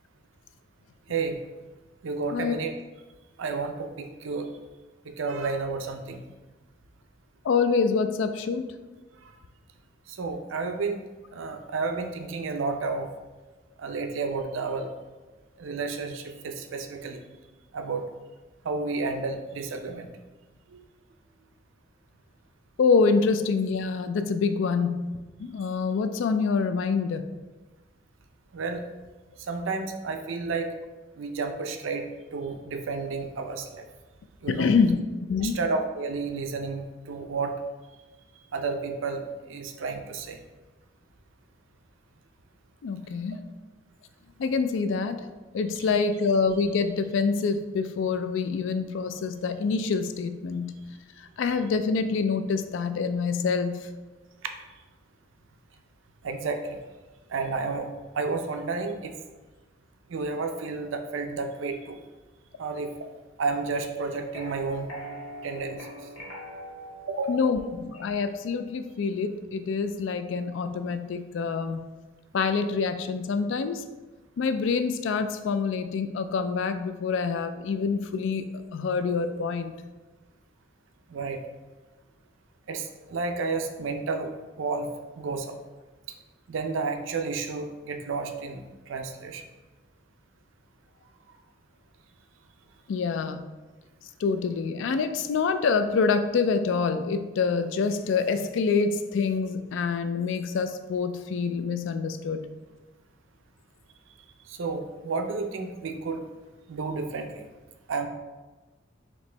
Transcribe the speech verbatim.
Hey, you got a Hi. minute? I want to pick you pick your brain about something. Always, what's up, shoot? So I've been uh, I've been thinking a lot of uh, lately about the, our relationship, specifically about how we handle disagreement. Oh, interesting. Yeah, that's a big one. Uh, what's on your mind? Well, sometimes I feel like we jump straight to defending ourselves. You know, instead of really listening to what other people is trying to say. Okay. I can see that. It's like uh, we get defensive before we even process the initial statement. I have definitely noticed that in myself. Exactly. And I am I was wondering if you ever feel that felt that way too, or if I am just projecting my own tendencies. No, I absolutely feel it. It is like an automatic um, pilot reaction. Sometimes my brain starts formulating a comeback before I have even fully heard your point. Right. It's like a just mental valve goes up. Then the actual issue get lost in translation. Yeah, totally. And it's not uh, productive at all. It uh, just uh, escalates things and makes us both feel misunderstood. So what do you think we could do differently? I'm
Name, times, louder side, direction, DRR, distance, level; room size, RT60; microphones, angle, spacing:
voice 1, 2.0-2.7 3.4-4.5 5.2-6.2 10.1-11.0 11.3-13.1 13.8-14.9 15.6-17.2 17.7-18.0 18.6-20.1 20.7-20.8 28.5-28.8 29.5-30.7 31.2-32.1 32.3-33.9 34.4-34.7 35.4-37.5 38.5-39.2 39.5-40.4 45.8-45.9 56.2-56.8 57.3-57.9 58.1-59.1 60.1-62.0 62.6-62.9 63.4-64.9 65.4-65.9 67.1-67.4 81.1-81.4 82.7-84.3 84.6-84.9 85.2-85.6 86.5-89.4 104.5-106.2 106.7-107.4 107.9-108.1, right 4 dB, 75° right, 6 dB, 0.4 m, -31 dB
voice 2, 7.4-8.6 22.8-25.1 25.4-27.2 34.5-35.0 35.3-35.6 42.8-43.4 44.4-45.3 45.5-50.7 51.4-53.8 67.3-71.8 72.3-73.8 74.4-79.7 92.9-93.4 94.2-102.4, left 5 dB, 70° left, 9 dB, 0.3 m, -26 dB
sound 1, 64.3-68.3, right 1 dB, 30° left, 1.3 m, -42 dB
4.3 x 3.0 x 3.2 m, 1.2 s
head